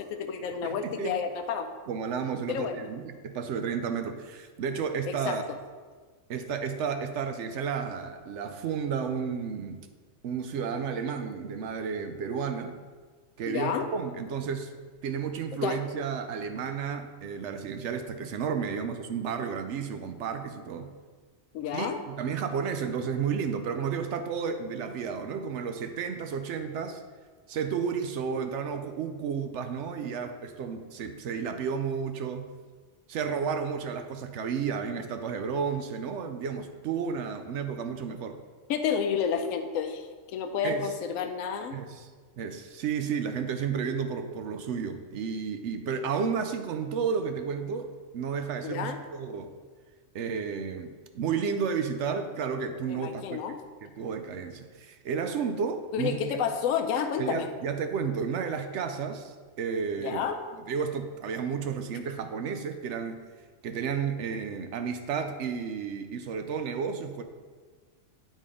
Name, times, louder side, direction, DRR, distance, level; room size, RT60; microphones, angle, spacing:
voice 1, 0.0-1.7 2.5-2.8 5.1-5.6 13.5-13.9 15.6-15.8 21.5-22.0 38.7-41.8 48.6-49.0 52.9-53.6 55.9-57.5 60.0-60.4, left 7 dB, 85° left, 6 dB, 1.0 m, -30 dB
voice 2, 0.6-1.1 1.9-5.4 6.3-9.9 10.2-12.8 13.4-14.7 15.0-20.9 21.7-27.0 27.5-32.5 33.1-38.4 40.6-40.9 41.7-42.1 42.4-49.5 50.1-53.4 54.0-56.4 57.2-60.2 60.7-63.3 63.6-67.2, right 6 dB, 70° right, 8 dB, 0.8 m, -32 dB
8.8 x 3.6 x 4.9 m, 1.5 s
omnidirectional pair, 1.3 m